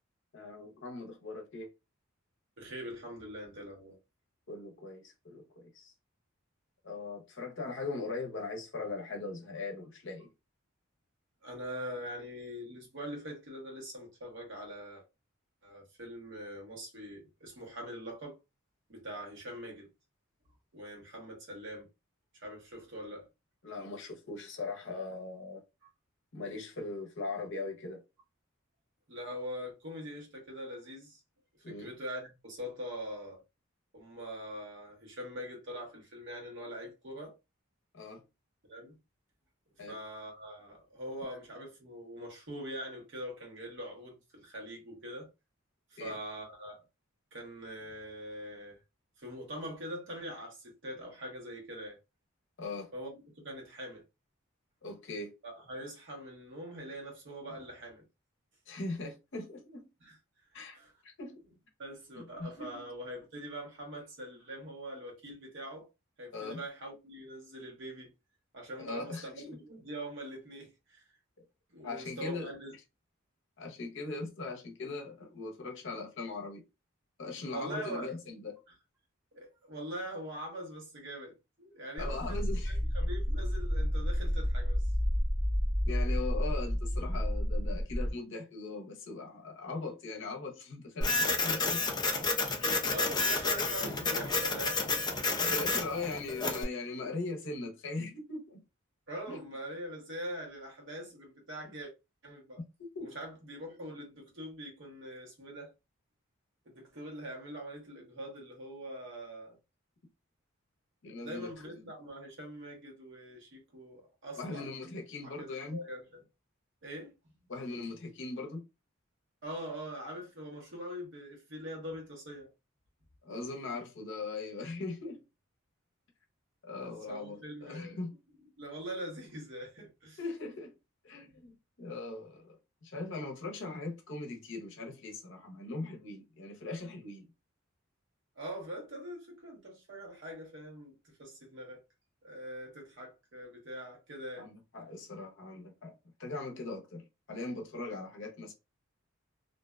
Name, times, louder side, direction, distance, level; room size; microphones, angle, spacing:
voice 1, 0.3-1.7 4.5-5.9 6.8-10.3 23.6-25.6 26.3-28.0 31.6-31.9 37.9-38.2 39.8-40.0 46.0-46.2 52.6-52.9 54.8-55.3 58.7-59.9 60.5-60.8 61.0-61.4 62.1-62.9 66.3-66.6 68.8-69.6 71.8-72.5 73.6-76.6 77.2-78.6 82.0-82.7 85.8-91.9 92.6-92.9 95.5-98.6 99.3-99.5 102.8-103.1 111.0-111.7 114.4-115.8 117.5-118.7 123.2-125.2 126.6-128.2 130.2-130.7 131.0-132.6 132.8-137.3 144.4-145.9 146.2-148.5, left 3 dB, 60° left, 0.7 m, -40 dB
voice 2, 2.6-4.0 11.4-15.0 15.6-18.4 18.9-19.9 20.7-21.9 22.3-23.3 29.1-31.2 31.7-33.4 33.9-37.3 38.7-39.0 39.9-45.3 45.9-46.8 47.3-48.8 49.2-52.0 52.9-54.0 55.4-58.0 60.0-60.2 60.7-60.9 61.8-65.9 66.2-68.1 68.5-71.2 71.7-72.7 77.5-78.2 79.3-84.8 92.4-92.6 92.9-95.0 99.1-101.9 102.2-102.6 103.0-105.7 106.6-109.6 111.2-114.7 115.2-116.2 116.8-117.1 119.4-122.5 126.7-128.0 128.6-130.2 138.4-141.8 142.2-144.5, equal, 60° right, 1.0 m, -43 dB
sound 1, 82.0-88.1, equal, 40° right, 1.5 m, -30 dB
Printer, 91.0-96.6, left 3 dB, 20° left, 0.4 m, -30 dB
2.5 x 2.1 x 2.3 m
head